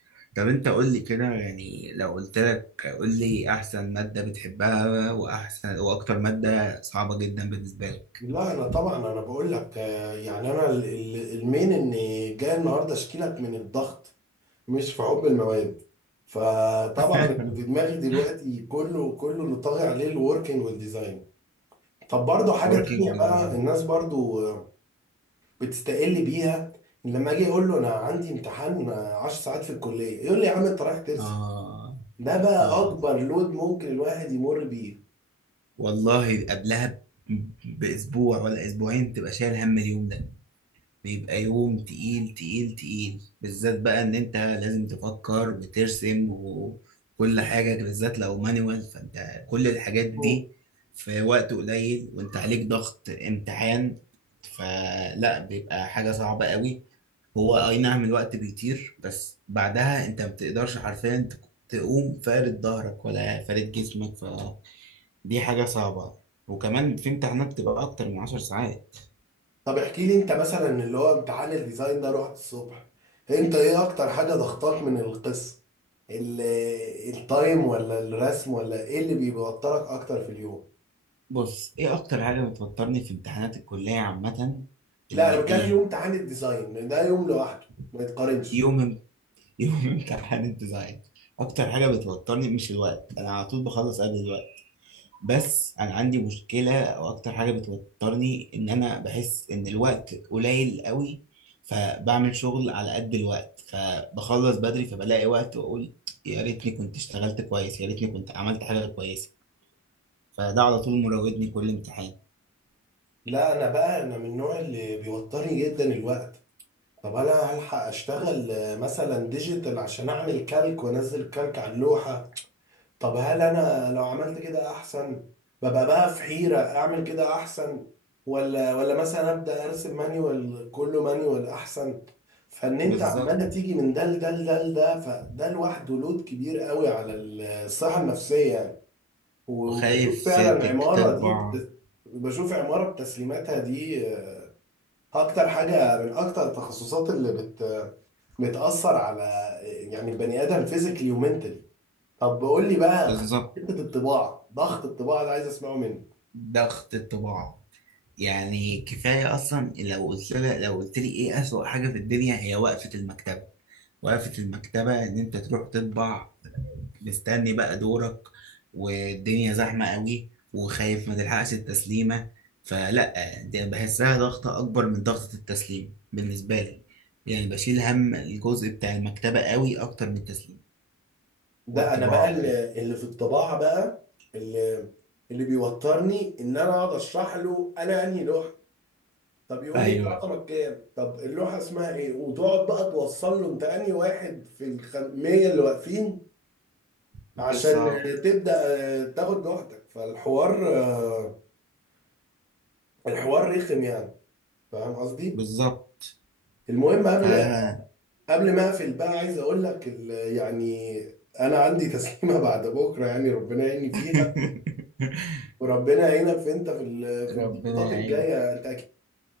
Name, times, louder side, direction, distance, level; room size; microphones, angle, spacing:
voice 1, 0.2-8.0 8.7-8.8 17.1-17.5 18.1-18.3 22.6-23.5 31.2-32.1 32.6-32.8 35.8-36.9 37.3-40.3 41.0-46.7 47.2-50.4 51.0-54.0 54.4-56.8 57.3-61.4 61.7-64.9 65.2-66.1 66.5-69.0 81.3-84.6 85.1-85.7 88.5-89.0 89.6-91.0 91.4-94.6 94.9-101.2 101.7-103.4 103.7-105.9 106.2-109.3 110.4-112.1 132.8-133.3 139.7-141.6 153.1-153.4 156.3-157.5 158.2-163.4 164.0-170.2 170.5-172.2 172.7-176.8 177.3-180.6 181.7-182.3 189.7-190.2 197.4-198.0 205.3-205.8 206.0-206.1 207.2-207.7 213.9-215.5 217.3-218.2, right 4 dB, 75° right, 0.5 m, -26 dB
voice 2, 8.2-14.0 14.7-15.7 16.3-21.2 22.1-24.7 25.6-26.7 27.0-31.3 32.2-35.0 50.2-50.4 69.7-72.8 73.3-75.5 76.1-80.6 85.1-87.6 87.9-88.6 113.3-116.3 117.0-122.3 123.0-125.2 125.6-127.9 128.3-132.0 132.5-138.8 139.5-141.6 142.1-144.5 145.1-147.9 148.4-151.6 152.2-153.3 153.6-156.0 181.7-184.0 184.3-184.9 185.3-188.5 189.5-196.2 197.4-201.3 203.0-204.1 204.7-205.4 206.7-207.5 208.3-214.3 215.6-218.8, equal, 15° right, 0.5 m, -25 dB
2.7 x 2.1 x 2.4 m
head